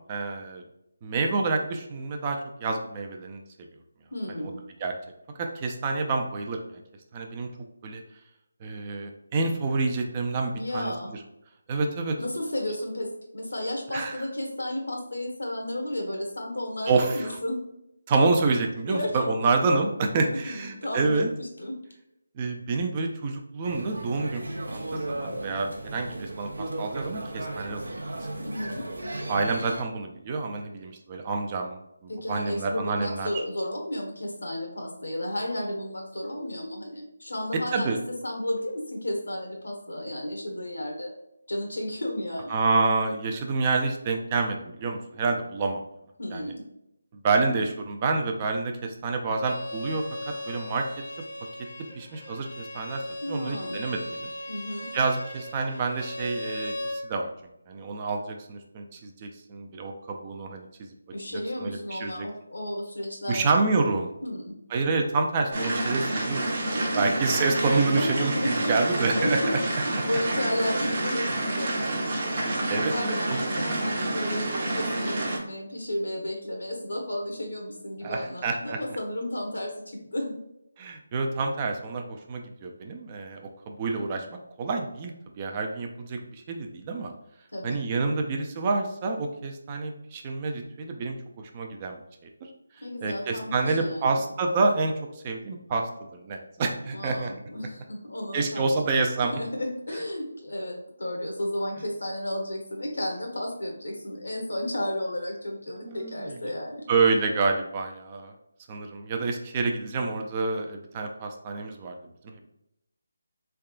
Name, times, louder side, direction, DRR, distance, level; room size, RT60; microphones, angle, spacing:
voice 1, 0.1-0.6 1.0-3.4 4.4-4.5 4.8-4.9 5.4-6.6 7.1-7.5 7.8-8.0 8.6-10.9 11.7-12.2 13.9-14.2 16.9-17.2 18.1-21.3 22.4-27.9 28.3-28.4 29.3-33.3 37.7-38.0 42.5-45.8 46.3-46.4 47.2-50.0 50.5-50.9 51.9-53.0 53.3-54.3 54.9-57.3 57.7-60.7 61.3-62.3 63.3-64.1 64.7-66.5 67.0-69.4 72.7-73.9 78.0-78.8 80.8-84.3 84.6-87.1 87.6-91.2 91.5-92.0 93.0-94.9 95.2-97.3 98.3-99.3 105.8-106.1 106.9-108.3 108.7-112.0, right 3 dB, 25° right, 3 dB, 0.4 m, -28 dB
voice 2, 4.1-4.6 10.5-11.2 12.2-17.6 18.9-19.7 20.3-21.8 28.4-28.8 32.1-41.1 41.5-42.6 46.2-46.7 51.8-52.0 53.2-53.9 54.5-54.9 61.1-63.8 64.2-64.6 66.7-67.2 68.0-72.2 72.7-80.4 87.5-87.8 92.8-94.2 96.9-98.8 99.2-106.9, left 1 dB, 80° left, 0 dB, 1.1 m, -33 dB
sound 1, 23.6-29.8, right 1 dB, 80° right, 0.7 m, -35 dB
Bowed string instrument, 49.4-57.0, left 1 dB, 45° left, 0.8 m, -37 dB
sound 2, 65.5-75.4, right 1 dB, 40° right, 0.8 m, -28 dB
3.6 x 3.4 x 2.4 m, 0.84 s
figure-of-eight pair, 155°, 0 cm